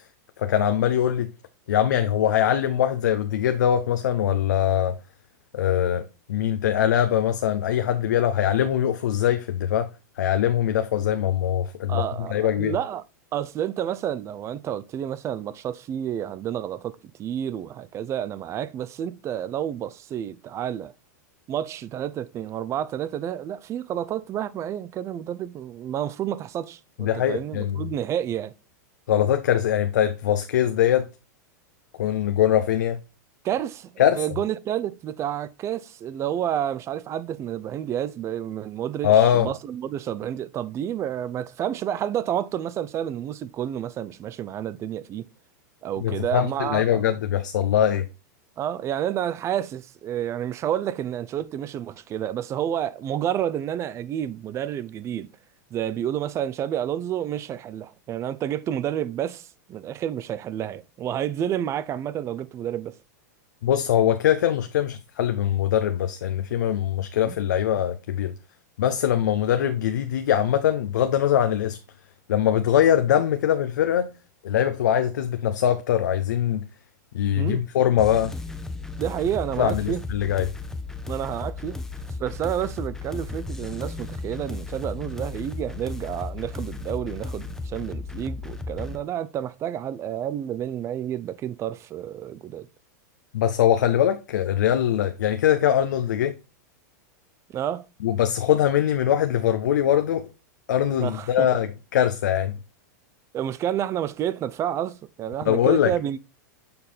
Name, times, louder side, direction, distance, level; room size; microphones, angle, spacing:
voice 1, 0.4-1.3 1.7-5.0 5.5-9.9 10.2-12.0 12.3-12.8 27.0-27.8 29.1-31.1 32.0-33.0 34.0-34.2 39.0-39.5 46.0-48.1 63.6-68.3 68.8-71.8 72.3-74.1 74.4-76.7 77.1-78.3 79.6-80.5 93.3-96.3 98.0-100.3 100.7-102.6 105.5-105.9, left 10 dB, 80° left, 0.6 m, -22 dB
voice 2, 11.9-13.0 13.3-20.9 21.5-28.5 33.4-45.3 45.8-47.1 48.6-55.3 55.7-62.9 67.2-67.4 77.4-77.6 79.0-80.0 81.1-81.8 82.2-92.7 97.5-97.9 101.0-101.5 103.3-106.2, right 10 dB, 30° right, 0.5 m, -30 dB
sound 1, 78.0-89.0, left 3 dB, 5° left, 0.7 m, -35 dB
6.8 x 4.2 x 3.4 m
hypercardioid pair, 115°, 10 cm